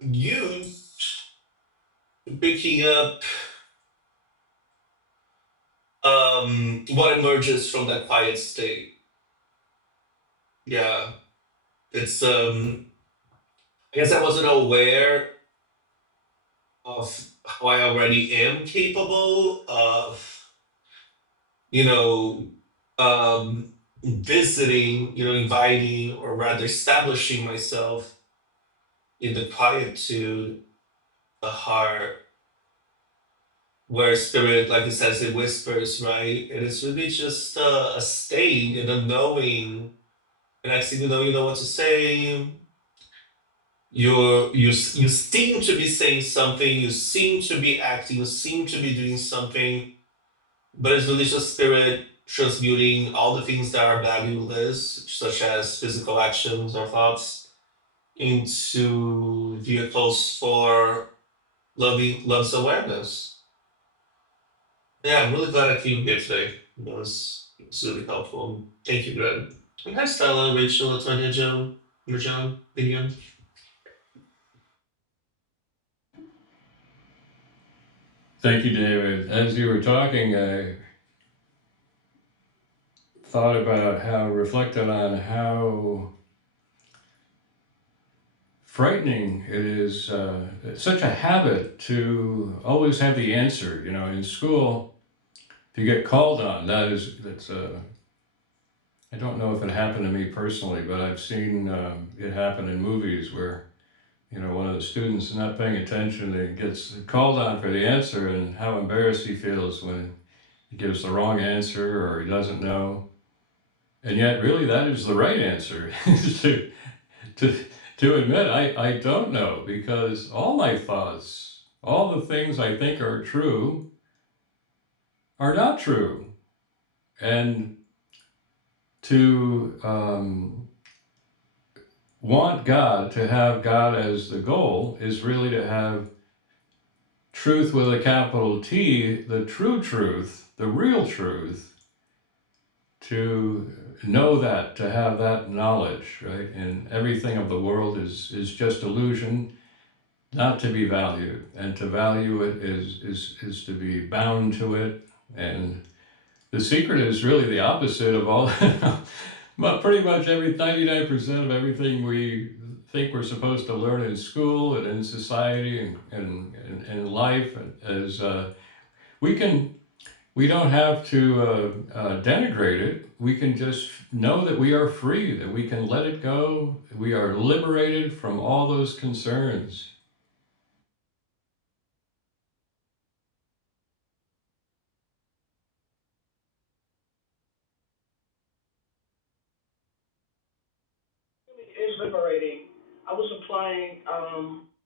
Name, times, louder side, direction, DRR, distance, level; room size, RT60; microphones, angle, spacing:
voice 1, 0.0-1.2 2.3-3.6 6.0-8.8 10.7-11.1 11.9-12.8 13.9-15.3 16.8-17.2 17.6-20.4 21.7-22.5 23.0-23.6 24.0-28.1 29.2-30.5 31.4-32.1 33.9-39.8 40.6-42.6 43.9-49.8 50.8-52.0 52.3-57.4 58.2-61.0 61.8-63.3 65.0-66.5 66.8-67.4 67.7-68.6 68.8-69.4 69.8-71.7 72.1-73.3, right 1 dB, 45° right, -4 dB, 0.8 m, -22 dB
voice 2, 78.4-80.9 83.2-86.1 88.7-94.8 95.7-97.9 99.1-103.6 104.3-110.1 110.7-113.0 114.0-123.8 125.4-126.3 127.2-127.7 129.0-130.6 132.2-136.1 137.3-141.7 143.0-149.5 150.3-155.0 155.3-155.8 156.5-169.7 170.4-179.9, left 2 dB, 50° left, 1 dB, 0.9 m, -23 dB
voice 3, 191.6-192.6 193.1-194.6, left 8 dB, 90° left, 3 dB, 1.1 m, -29 dB
2.5 x 2.4 x 2.8 m, 0.36 s
omnidirectional pair, 1.5 m